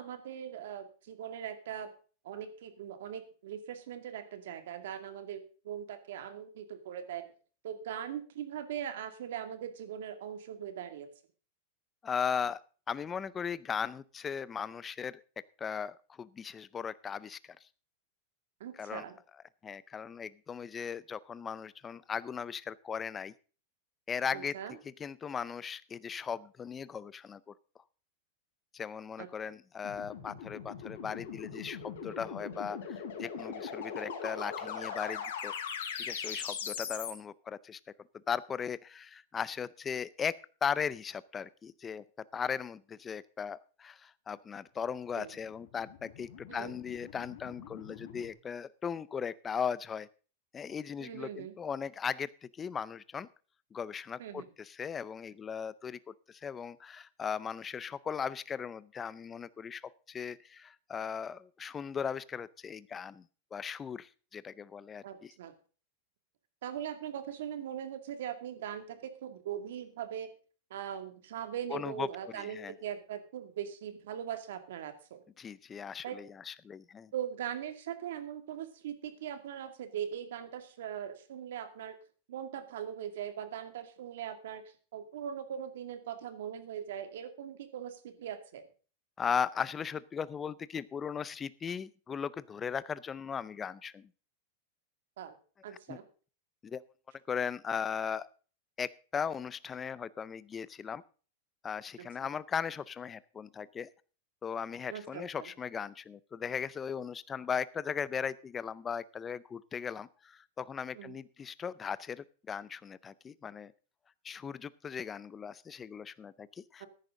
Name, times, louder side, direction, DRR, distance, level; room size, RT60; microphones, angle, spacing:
voice 1, 0.0-1.9 2.2-7.3 7.6-11.1 18.6-19.2 24.3-24.8 29.2-29.3 45.2-45.3 46.5-46.7 51.0-51.5 54.2-54.5 65.0-65.5 66.6-70.3 70.7-75.2 76.0-76.2 77.1-82.0 82.3-84.6 84.9-88.6 95.2-95.4 95.6-96.0 102.0-102.1 104.9-105.5 110.9-111.2 116.8-116.9, right 9 dB, 75° right, 8 dB, 2.3 m, -40 dB
voice 2, 12.0-12.6 12.9-15.2 15.6-17.4 18.8-19.0 19.6-23.3 24.1-24.5 24.8-27.5 28.7-35.5 36.0-37.8 38.3-42.0 42.3-50.1 50.5-53.3 53.7-63.3 63.5-65.3 71.7-72.8 75.4-77.1 89.2-94.1 95.9-96.0 96.6-96.8 97.3-98.3 98.8-101.0 101.6-103.9 104.4-113.7 114.2-116.9, left 7 dB, 15° left, 19 dB, 0.5 m, -38 dB
sound 1, 29.8-37.1 45.3-48.3, left 7 dB, 80° left, 4.2 m, -41 dB
14.0 x 10.5 x 3.8 m, 0.37 s
supercardioid pair, 160°, 0 cm